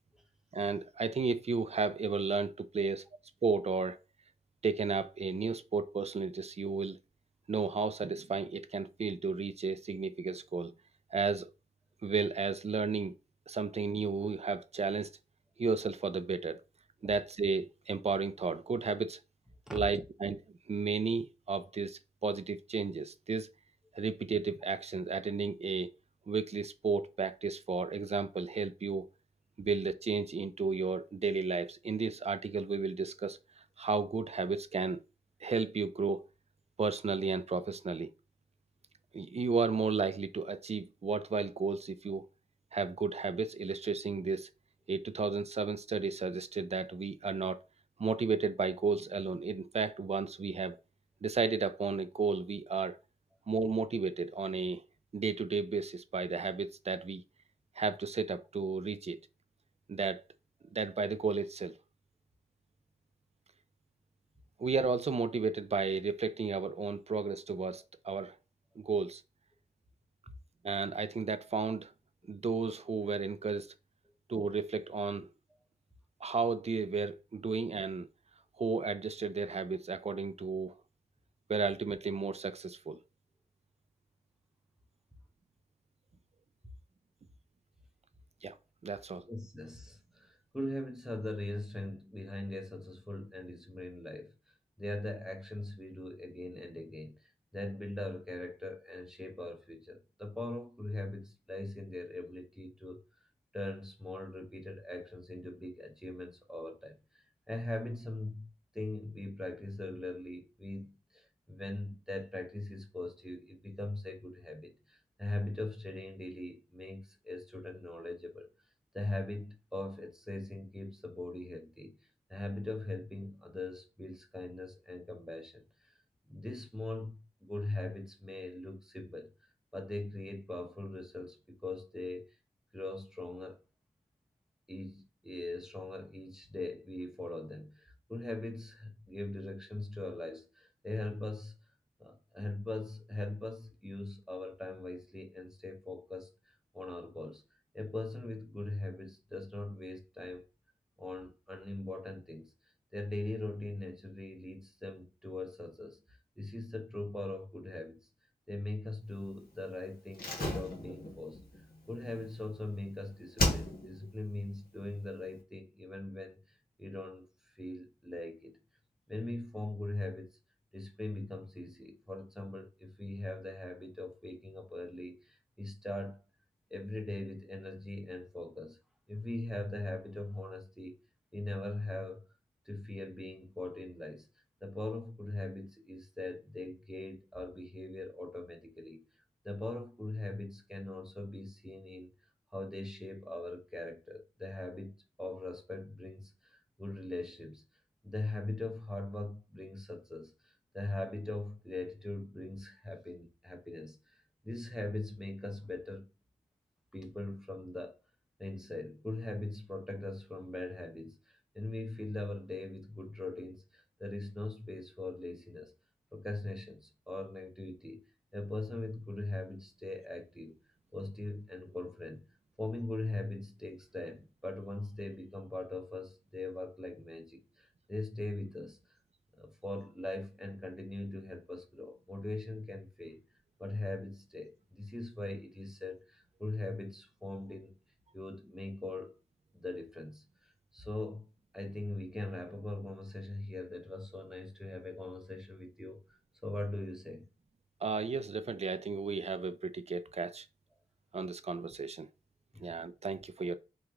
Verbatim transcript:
And I think if you have ever learned to play a s- sport or taken up a new sport personalities, you will know how satisfying it can feel to reach a significant goal, as well as learning something new. You have challenged yourself for the better. That's a empowering thought. Good habits lie behind many of these positive changes. These repetitive actions, attending a weekly sport practice, for example, help you build a change into your daily lives. In this article, we will discuss how good habits can help you grow personally and professionally. You are more likely to achieve worthwhile goals if you have good habits. Illustrating this, a two thousand seven study suggested that we are not motivated by goals alone. In fact, once we have decided upon a goal, we are more motivated on a day to day basis by the habits that we have to set up to reach it, that that by the goal itself. We are also motivated by reflecting our own progress towards our goals. And I think that found those who were encouraged to reflect on how they were doing and who adjusted their habits according to were ultimately more successful. Yeah, that's all. Yes, yes. Good habits are the real strength behind a successful and disciplined life. They are the actions we do again and again that build our character and shape our future. The power of good habits lies in their ability to turn small, repeated actions into big achievements over time. A habit is something we practice regularly. We, when that practice is positive, it becomes a good habit. The habit of studying daily makes a student knowledgeable. The habit of exercising keeps the body healthy. The habit of helping others builds kindness and compassion. These small good habits may look simple, but they create powerful results because they grow stronger each eh, stronger each day we follow them. Good habits give directions to our lives. They help us uh, help us help us use our time wisely and stay focused on our goals. A person with good habits does not waste time on unimportant things. Their daily routine naturally leads them towards success. This is the true power of good habits. They make us do the right thing without being forced. Good habits also make us disciplined. Discipline means doing the right thing even when we don't feel like it. When we form good habits, discipline becomes easy. For example, if we have the habit of waking up early, we start every day with energy and focus. If we have the habit of honesty, we never have to fear being caught in lies. The power of good habits is that they guide our behavior automatically. The power of good habits can also be seen in how they shape our character. The habit of respect brings good relationships. The habit of hard work brings success. The habit of gratitude brings happy, happiness. These habits make us better people from the inside. Good habits protect us from bad habits. When we fill our day with good routines, there is no space for laziness, procrastinations, or negativity. A person with good habits stay active, positive, and confident. Forming good habits takes time, but once they become part of us, they work like magic. They stay with us uh, for life and continue to help us grow. Motivation can fade, but habits stay. This is why it is said good habits formed in youth make all the difference. So I think we can wrap up our conversation here. That was so nice to have a conversation with you. So what do you say? Uh, yes, definitely. I think we have a pretty good catch on this conversation. Yeah, and thank you for your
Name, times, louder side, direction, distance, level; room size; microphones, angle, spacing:
voice 1, 0.5-3.0 3.4-4.0 4.6-7.0 7.5-10.7 11.1-11.5 12.0-13.1 13.5-15.1 15.6-16.6 17.0-19.2 19.7-20.4 20.7-23.5 23.9-25.9 26.3-29.1 29.6-33.4 33.8-35.0 35.4-36.3 36.8-38.1 39.1-42.3 42.7-44.5 44.9-47.6 48.0-50.8 51.2-53.0 53.5-54.8 55.1-57.2 57.8-59.2 59.9-60.2 60.7-61.7 64.6-68.4 68.8-69.2 70.6-71.9 72.3-73.7 74.3-75.3 76.2-78.1 78.6-80.7 81.5-83.0 88.4-88.6 88.8-89.2 247.8-250.5 251.1-252.1 252.6-253.6, right 4 dB, 40° right, 0.4 m, -33 dB
voice 2, 89.3-94.3 94.8-103.0 103.5-118.5 118.9-122.0 122.3-125.9 126.3-129.3 129.7-132.2 132.7-133.6 134.7-141.5 142.0-147.4 147.7-150.5 151.0-152.5 152.9-158.0 158.5-161.4 161.9-166.4 166.8-167.3 167.5-168.6 169.1-170.3 170.7-176.2 176.7-178.8 179.1-181.0 181.3-182.2 182.7-184.3 184.6-189.0 189.4-192.1 192.5-197.6 198.0-204.1 204.4-206.1 206.9-208.0 208.4-215.7 216.1-218.0 218.3-220.6 220.9-222.3 222.6-228.8 229.3-233.2 233.6-237.8 238.1-239.1 239.5-241.3 241.5-247.3 252.5-252.7, left 2 dB, 5° right, 0.8 m, -41 dB
Slam, 160.1-162.9 163.4-164.1 164.4-164.5, left 1 dB, 60° left, 1.1 m, -34 dB
3.0 x 2.2 x 3.6 m
cardioid pair, 40°, 18 cm